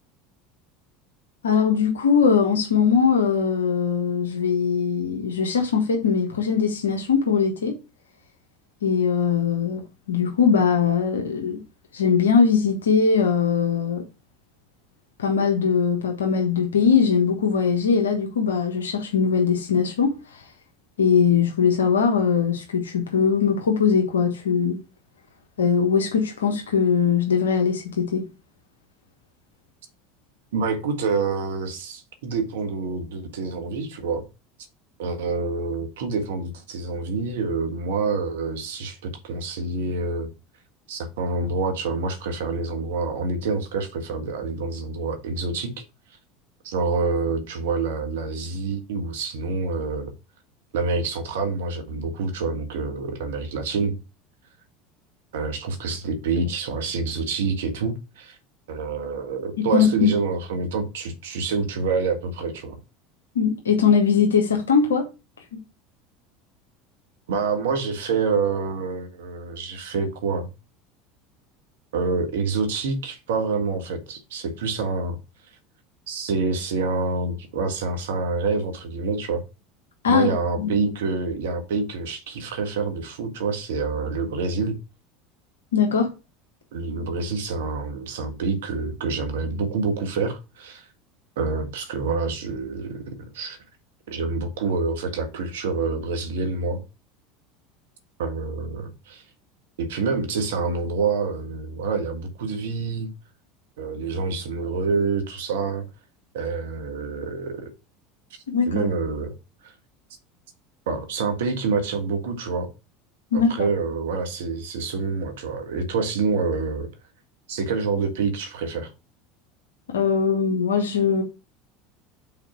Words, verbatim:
Alors du coup, heu, en ce moment, heu, je vais je cherche en fait mes prochaines destinations pour l'été et heu, du coup, bah, heu, j'aime bien visiter, heu, pas mal de pas pas mal de pays. J'aime beaucoup voyager et là, du coup, bah, je cherche une nouvelle destination et je voulais savoir, heu, ce que tu peux me proposer, quoi. Tu heu, Où est-ce que tu penses que je devrais aller cet été? Bah écoute, euh, c- tout dépend de, de tes envies, tu vois. Euh, tout dépend de tes envies. Euh, moi, euh, si je peux te conseiller euh, certains endroits, tu vois, moi je préfère les endroits, en été en tout cas, je préfère aller dans des endroits exotiques, genre, euh, tu vois, la, l'Asie ou sinon euh, l'Amérique centrale, moi j'aime beaucoup, tu vois, donc euh, l'Amérique latine. Euh, je trouve que c'est des pays qui sont assez exotiques et tout. Euh, toi, est-ce que déjà dans un premier temps, tu, tu sais où tu vas aller à peu près, tu vois? Et t'en as visité certains, toi? Bah, moi, j'ai fait, euh, euh, j'ai fait quoi? Euh, exotique, pas vraiment en fait. C'est plus un, c'est, c'est un, ouais, c'est un, c'est un rêve entre guillemets, tu vois. Moi, il y a Ah, un pays que, il y a un pays que je kifferais faire de fou, tu vois, c'est euh, le Brésil. d'accord. Le Brésil, c'est un, c'est un pays que, que j'aimerais beaucoup, beaucoup faire. Euh, parce que voilà, je, je- j'aime beaucoup euh, en fait la culture euh, brésilienne, moi. Euh, et puis même, tu sais, c'est un endroit, euh, voilà, il y a beaucoup de vie. Euh, les gens, ils sont heureux, tout ça. Euh, et même, D'accord. euh, enfin, c'est un pays qui m'attire beaucoup, tu vois. Après, D'accord. euh, voilà, c'est c'est selon moi, tu vois. Et toi, sinon, euh, c'est quel genre de pays que tu préfères? Euh, moi, je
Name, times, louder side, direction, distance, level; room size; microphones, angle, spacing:
voice 1, 1.4-7.8 8.8-11.6 11.9-14.0 15.2-20.1 21.0-24.8 25.6-28.3 59.7-60.1 63.3-65.1 80.0-80.3 80.6-80.7 85.7-86.1 108.5-108.8 113.3-113.7 119.9-121.2, left 6 dB, 90° left, 1.3 m, -21 dB
voice 2, 30.5-34.2 35.0-39.0 39.2-40.3 40.9-45.8 46.6-50.1 50.7-54.0 55.3-58.4 58.7-62.8 67.3-70.5 71.9-75.2 76.1-79.4 80.1-84.8 86.7-90.9 91.4-93.6 94.1-96.8 98.2-99.2 99.8-103.1 103.8-105.9 106.3-107.7 108.7-109.3 109.6-109.7 110.9-112.7 113.3-116.9 117.5-118.9, right 4 dB, 75° right, 1.6 m, -27 dB
5.7 x 4.4 x 5.9 m
hypercardioid pair, 80°, 0 cm